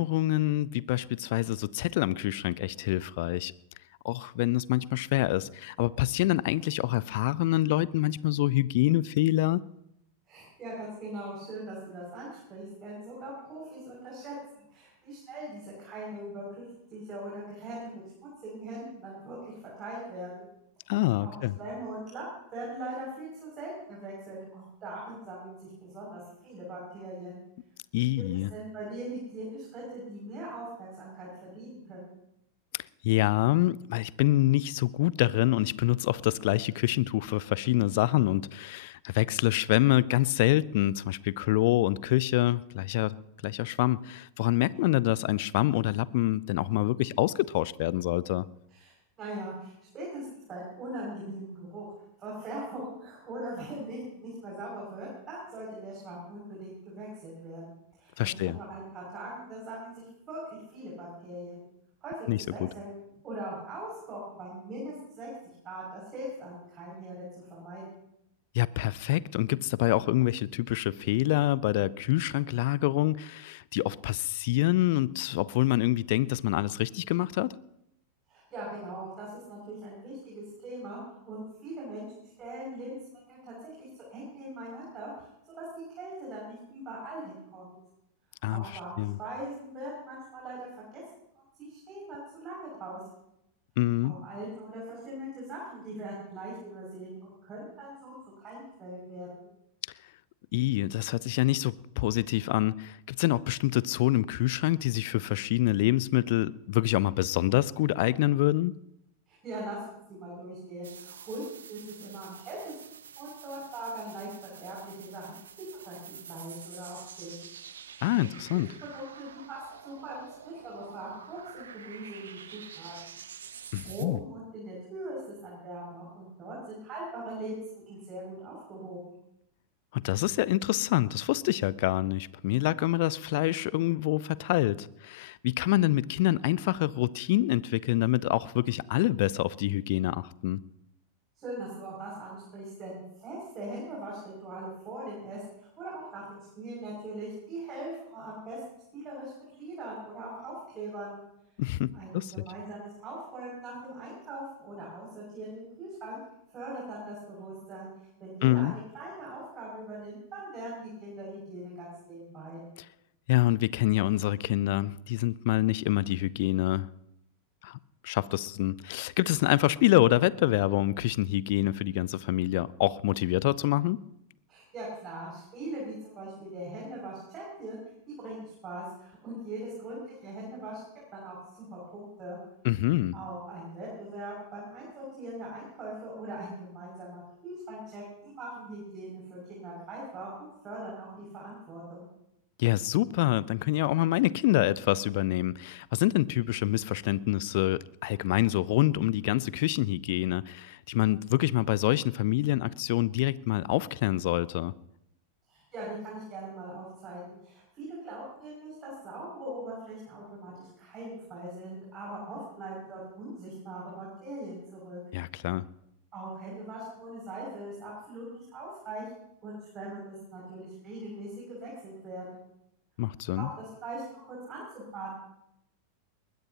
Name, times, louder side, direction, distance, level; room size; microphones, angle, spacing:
voice 1, 0.0-3.5 4.0-9.6 20.9-21.6 27.9-28.5 32.7-43.2 43.4-48.4 58.2-58.6 62.3-62.7 68.5-77.6 88.4-88.6 89.0-89.2 93.8-94.1 100.5-108.7 118.0-118.7 123.7-124.2 129.9-140.6 151.6-152.3 158.4-158.7 163.3-166.9 167.6-167.8 168.0-174.0 182.6-183.2 192.6-204.7 215.1-215.6 223.0-223.5, left 17 dB, 50° left, 0.4 m, -26 dB
voice 2, 10.3-16.6 16.9-20.5 21.2-21.3 21.6-27.4 28.5-32.1 48.7-51.9 52.2-61.6 62.0-62.9 63.2-65.3 65.6-68.0 78.3-81.0 81.3-82.0 82.4-85.3 85.5-87.8 88.5-91.0 91.6-93.0 94.0-99.5 109.3-112.7 113.2-115.3 115.7-117.5 118.1-123.2 123.8-129.2 141.4-148.6 148.9-151.2 151.9-156.2 156.5-157.9 158.2-162.7 174.5-177.8 178.1-180.8 181.1-182.4 183.1-192.1 205.5-215.0 216.1-219.1 219.4-222.4 223.3-225.1, right 1 dB, 25° right, 6.4 m, -41 dB
sound 1, 110.8-124.1, right 8 dB, 65° right, 0.9 m, -48 dB
21.0 x 19.5 x 2.9 m
figure-of-eight pair, 90°, 0 cm